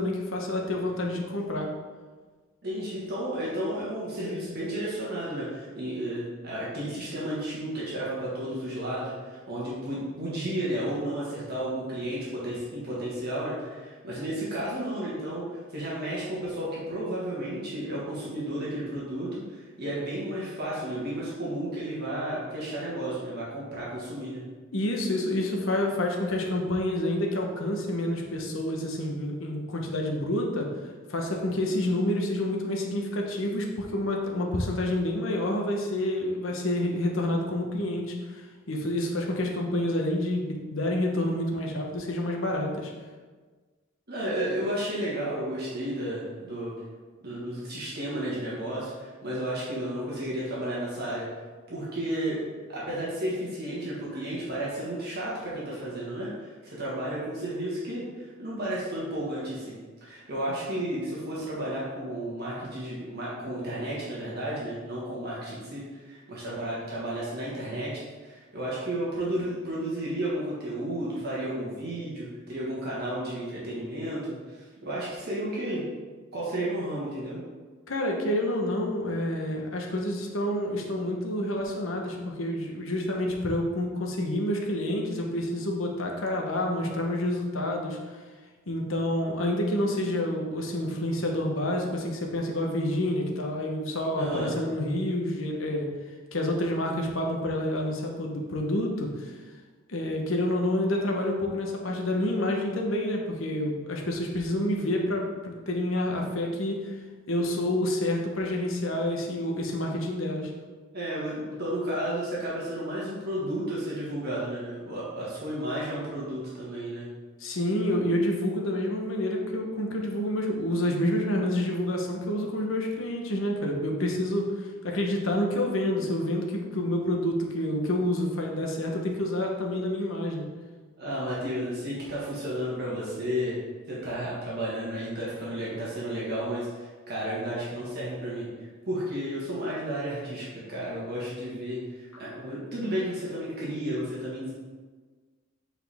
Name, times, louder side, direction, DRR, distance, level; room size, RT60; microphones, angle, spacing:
voice 1, 0.0-1.7 24.7-30.7 31.1-42.9 77.9-88.0 88.7-95.9 96.3-99.3 99.9-106.9 107.3-110.5 117.4-130.4, left 1 dB, 70° left, 1 dB, 1.1 m, -28 dB
voice 2, 2.6-24.4 44.1-46.7 47.2-51.2 51.7-59.8 60.0-75.9 76.3-77.4 94.1-94.5 110.9-117.1 131.0-133.6 133.9-144.5, right 1 dB, 50° right, -7 dB, 1.7 m, -32 dB
8.2 x 4.3 x 3.5 m, 1.4 s
head